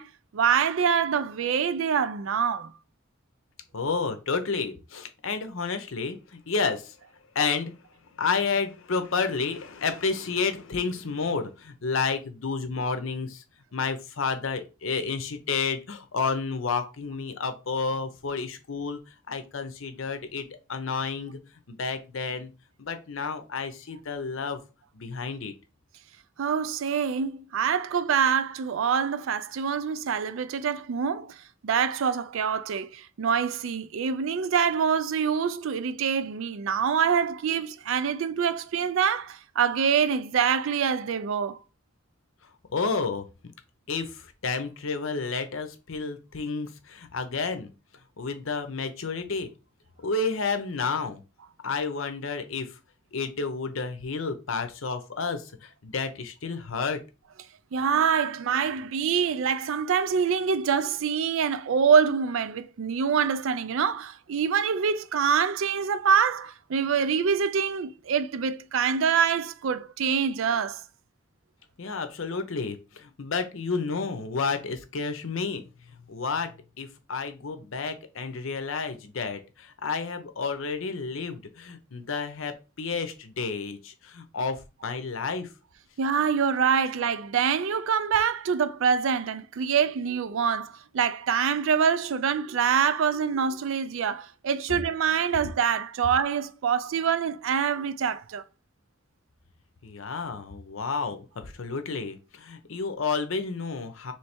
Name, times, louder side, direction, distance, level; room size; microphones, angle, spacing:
voice 1, 0.0-2.7 26.4-41.6 57.7-70.8 86.0-98.4, right 7 dB, 65° right, 0.4 m, -25 dB
voice 2, 3.7-6.9 7.3-7.7 8.2-13.4 13.7-19.0 19.3-21.4 21.7-22.5 22.8-24.6 24.9-25.5 42.7-43.3 43.9-47.7 48.2-49.5 50.0-51.2 51.6-52.7 53.1-57.0 71.8-75.6 76.1-76.5 76.8-84.6 84.8-85.5 99.8-104.1, left 4 dB, 65° left, 0.7 m, -30 dB
3.3 x 3.1 x 4.4 m
head